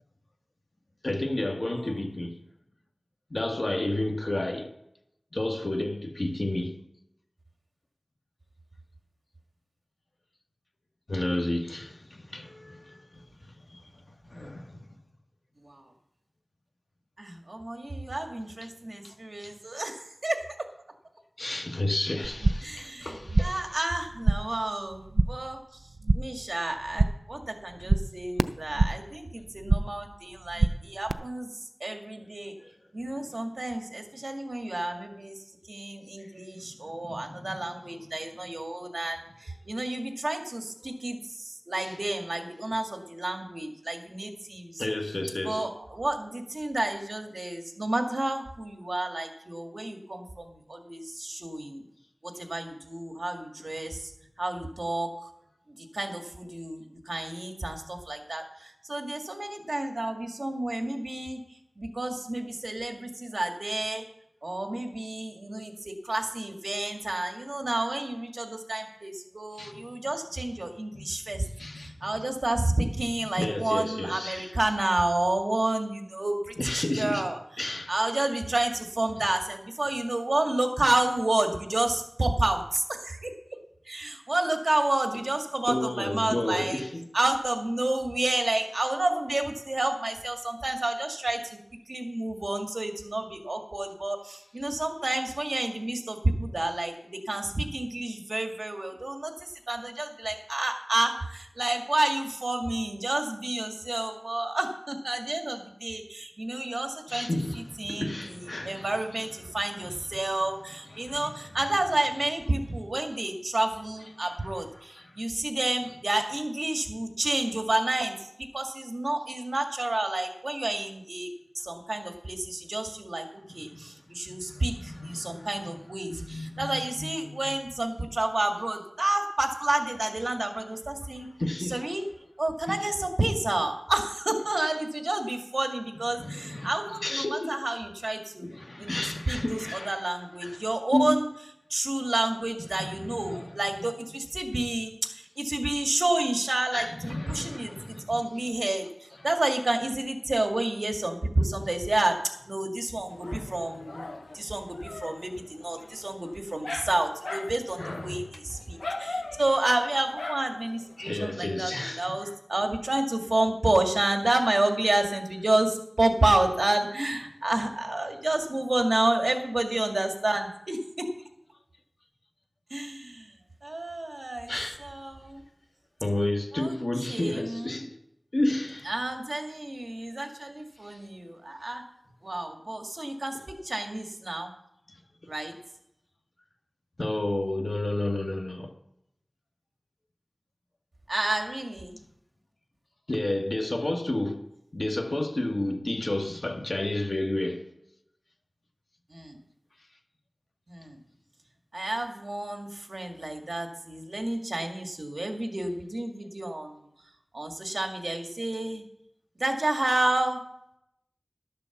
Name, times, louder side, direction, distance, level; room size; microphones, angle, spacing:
voice 1, 1.0-2.4 3.3-4.7 5.3-6.8 11.1-13.9 14.2-15.0 19.0-19.1 19.4-19.5 21.4-23.7 33.2-33.3 36.2-38.0 38.3-38.5 41.8-42.0 44.8-45.7 69.6-69.8 70.9-72.2 73.4-74.5 76.6-77.3 77.6-77.9 85.7-87.0 107.1-108.9 109.8-110.2 110.9-111.7 114.2-114.3 114.9-115.2 123.5-123.8 124.3-125.5 126.1-127.5 131.4-131.8 132.7-132.8 136.2-136.7 137.0-137.6 138.4-139.9 140.4-140.6 140.9-141.1 142.7-143.5 146.7-148.2 151.4-151.6 153.4-154.0 157.8-158.3 161.0-162.2 174.5-174.8 176.0-177.9 178.3-178.9 180.8-181.0 187.0-188.7 193.1-194.4 194.7-197.7, left 1 dB, 60° left, 1.6 m, -32 dB
voice 2, 17.2-20.7 22.6-25.6 26.1-31.5 31.8-32.6 32.9-35.4 35.7-44.8 45.4-51.8 52.2-54.1 54.4-55.1 55.8-61.4 61.8-64.0 64.4-71.5 71.7-77.4 77.9-83.3 83.9-86.8 87.1-91.4 91.9-107.3 107.8-121.3 121.5-131.3 131.7-132.1 132.4-138.5 138.8-141.3 141.7-161.7 162.0-171.0 172.7-173.3 173.6-174.5 174.8-175.4 176.5-177.9 178.9-181.8 182.2-184.5 185.3-185.5 191.1-192.0 199.1-199.4 200.7-201.0 201.7-206.8 207.3-208.8 209.4-210.4, right 2 dB, 65° right, 1.8 m, -30 dB
sound 1, 22.2-22.8 23.1-23.7 24.0-24.6 24.9-25.5 25.8-26.4 26.7-27.3 27.6-29.1 29.4-30.1 30.3-31.1, right 2 dB, 85° right, 0.4 m, -26 dB
Dog, 153.1-161.2, left 2 dB, 85° left, 0.6 m, -40 dB
12.0 x 6.9 x 7.0 m
wide cardioid pair, 55°, 0 cm